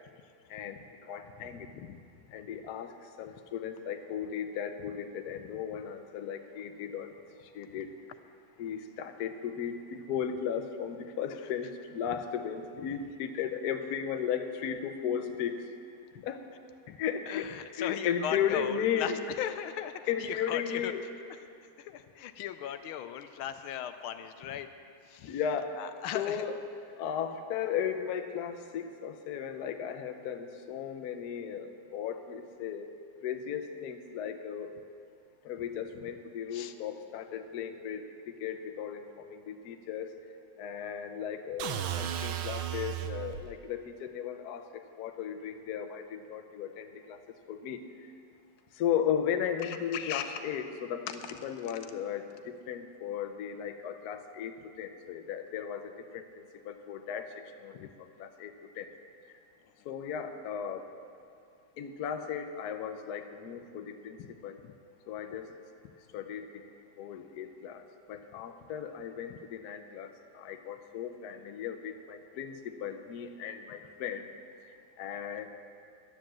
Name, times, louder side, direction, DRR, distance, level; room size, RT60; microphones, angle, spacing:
voice 1, 0.5-1.7 2.3-2.9 3.2-7.1 7.5-7.9 8.6-15.6 16.2-16.5 17.0-19.2 20.1-21.1 25.3-25.8 26.1-26.6 27.0-32.9 33.2-34.7 35.4-40.1 40.6-47.2 47.5-47.9 48.8-57.9 58.2-58.9 59.9-60.9 61.8-64.2 64.4-64.6 65.1-65.5 66.1-66.7 67.0-67.8 68.1-74.3 75.0-75.5, left 8 dB, 65° left, 7 dB, 1.0 m, -36 dB
voice 2, 1.4-2.0 16.1-16.2 16.9-17.0 17.3-20.9 21.3-21.4 21.8-24.7 25.1-25.4 25.8-26.5 36.5-36.7 57.7-57.9 64.2-64.3 69.3-69.4, left 10 dB, 80° left, 9 dB, 1.5 m, -38 dB
sound 1, 41.6-43.5, right 10 dB, 80° right, 1.5 m, -34 dB
11.5 x 9.6 x 7.5 m, 2.4 s
omnidirectional pair, 2.3 m